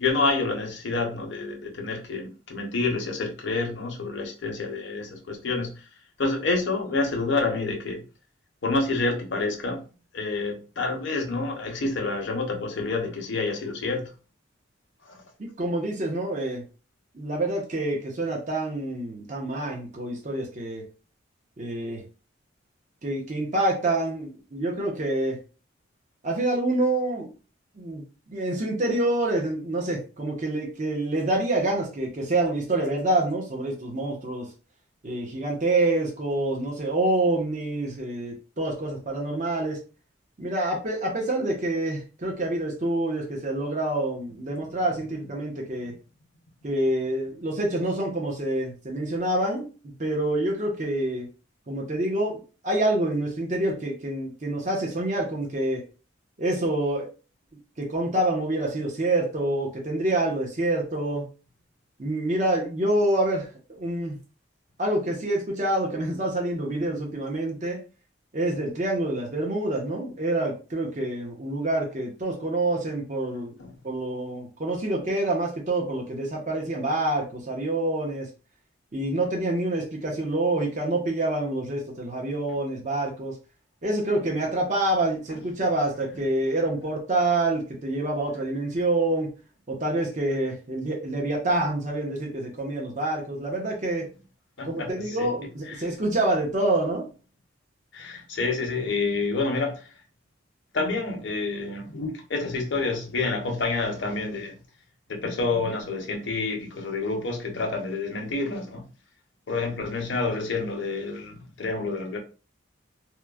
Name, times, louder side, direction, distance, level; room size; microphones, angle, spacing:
voice 1, 0.0-5.7 6.2-8.0 8.6-9.8 10.1-14.1 15.1-15.2 73.6-73.8 94.6-95.3 95.7-95.8 97.9-99.9 100.7-104.6 105.1-108.8 109.5-112.2, left 3 dB, 70° left, 0.6 m, -28 dB
voice 2, 15.4-16.6 17.1-20.8 21.6-22.0 23.0-25.4 26.2-27.3 27.8-28.0 28.3-34.5 35.0-39.8 40.4-45.9 46.6-51.3 51.7-55.8 56.4-57.1 57.8-61.2 62.0-64.2 64.8-67.8 68.3-73.5 73.8-78.3 78.9-83.4 83.8-89.3 89.7-94.1 94.6-97.1, right 1 dB, 40° right, 0.6 m, -27 dB
2.9 x 2.1 x 2.3 m
head